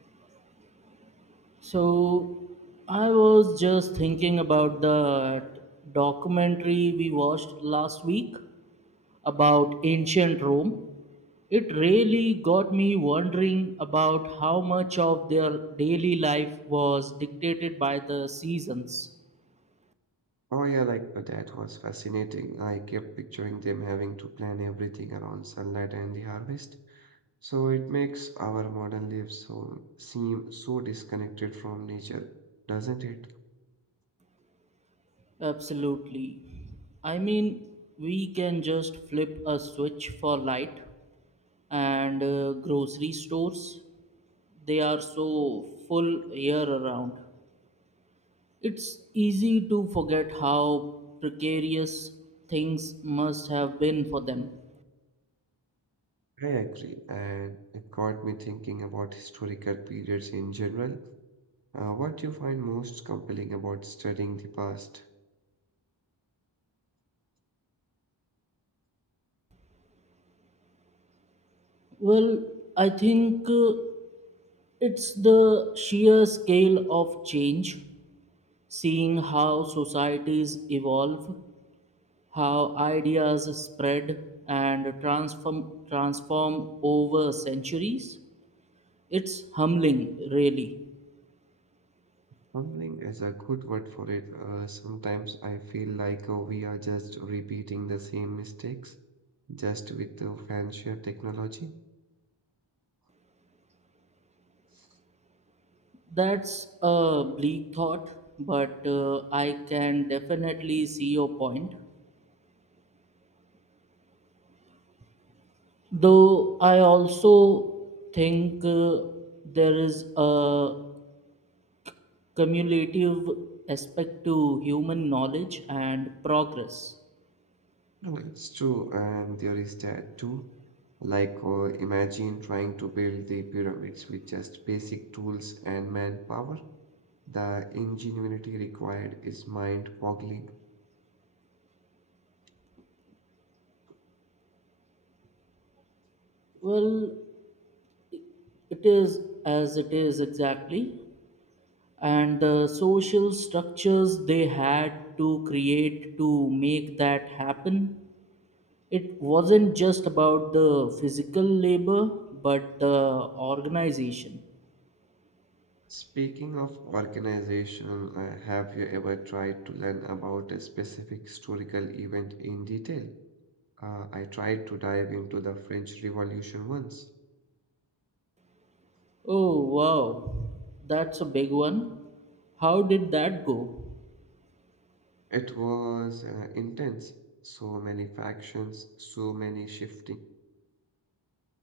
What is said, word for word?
So I was just thinking about the documentary we watched last week about ancient Rome. It really got me wondering about how much of their daily life was dictated by the seasons. Oh yeah, like uh, that was fascinating. I kept picturing them having to plan everything around sunlight and the harvest. So it makes our modern life so seem so disconnected from nature, doesn't it? Absolutely. I mean, we can just flip a switch for light and uh, grocery stores. They are so full year around. It's easy to forget how precarious things must have been for them. I agree, and it got me thinking about historical periods in general. Uh, what do you find most compelling about studying the past? Well, I think uh, it's the sheer scale of change, seeing how societies evolve, how ideas spread and transform, transform over centuries. It's humbling, really. Humbling is a good word for it. Uh, sometimes I feel like uh, we are just repeating the same mistakes, just with the fancier technology. That's a bleak thought, but uh, I can definitely see your point. Though I also think uh, there is a cumulative aspect to human knowledge and progress. No, it's true, and there is that too. Like, uh, imagine trying to build the pyramids with just basic tools and manpower. The ingenuity required is mind-boggling. Well, it is as it is exactly, and the social structures they had to create to make that happen. It wasn't just about the physical labor, but the organization. Speaking of organization, uh, have you ever tried to learn about a specific historical event in detail? Uh, I tried to dive into the French Revolution once. Oh, wow, that's a big one. How did that go? It was uh, intense. So many factions, so many shifting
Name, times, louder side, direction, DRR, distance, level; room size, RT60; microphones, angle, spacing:
voice 1, 1.6-2.3 2.9-5.4 5.9-8.2 9.2-10.7 11.5-19.1 35.4-36.3 37.0-37.6 38.0-40.7 41.7-43.7 44.7-45.6 45.9-47.1 48.6-50.8 51.2-52.1 52.5-54.5 72.0-72.4 72.8-73.8 74.8-77.8 78.7-81.2 82.3-84.2 84.5-85.6 85.9-88.1 89.1-90.7 106.1-108.0 108.4-111.7 115.9-117.6 118.1-119.0 119.4-120.7 122.4-123.4 123.7-126.9 146.6-147.1 148.8-149.2 149.4-150.9 152.0-154.9 155.2-155.9 156.2-157.9 158.9-164.4 179.2-180.5 180.9-181.9 182.6-183.7, right 2 dB, 15° right, 12 dB, 0.8 m, -24 dB
voice 2, 20.5-32.3 32.7-33.3 56.4-61.0 61.7-65.1 92.5-98.9 99.5-101.7 104.8-104.9 128.0-130.5 131.0-136.6 137.3-140.5 165.9-173.1 173.8-177.1 185.3-187.1 187.4-190.2, right 4 dB, 50° right, 10 dB, 0.7 m, -32 dB
15.5 x 7.9 x 7.5 m, 1.2 s
wide cardioid pair, 50°, 47 cm